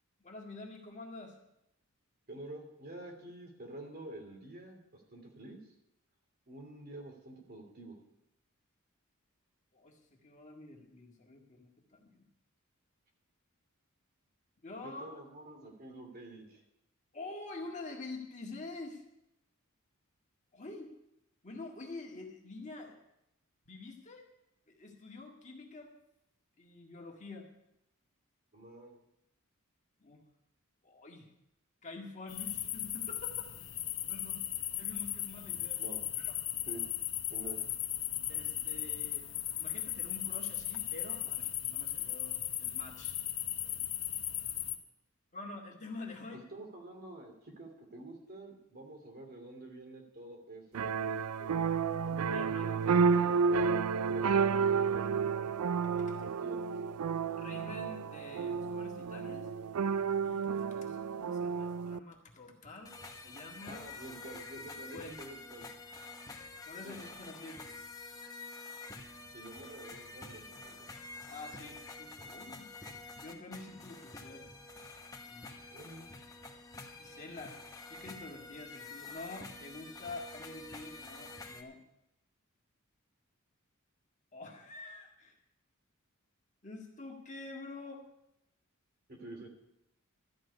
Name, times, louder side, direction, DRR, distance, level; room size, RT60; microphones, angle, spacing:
voice 1, 0.2-1.4 9.7-12.3 14.6-15.1 17.1-19.0 20.5-20.9 21.4-23.0 23.6-24.3 24.7-25.9 26.6-27.5 30.0-30.2 30.8-31.3 31.8-33.7 34.1-35.8 36.2-36.3 38.3-39.3 39.6-43.2 45.3-46.4 52.2-52.8 53.4-53.5 55.8-56.2 57.3-59.5 60.2-62.9 63.2-63.9 64.9-65.2 66.7-67.6 71.3-72.7 73.2-74.5 75.3-75.5 77.0-77.6 77.9-81.8 84.3-85.4 86.6-88.1, left 3 dB, 35° left, 0 dB, 1.9 m, -47 dB
voice 2, 2.3-5.6 6.5-8.0 14.8-16.6 28.5-29.0 35.8-36.0 36.7-36.8 37.3-37.6 46.3-51.5 52.0-55.2 55.9-56.6 63.6-65.6 66.8-67.0 69.3-70.9 75.7-76.1 89.1-89.5, right 2 dB, 45° right, 1 dB, 2.8 m, -48 dB
sound 1, 32.3-44.8, left 12 dB, 65° left, 1.0 m, -37 dB
sound 2, 50.7-62.0, right 5 dB, 85° right, 0.4 m, -31 dB
sound 3, 62.8-81.6, left 3 dB, 15° left, 1.2 m, -48 dB
13.0 x 6.1 x 9.7 m, 0.83 s
head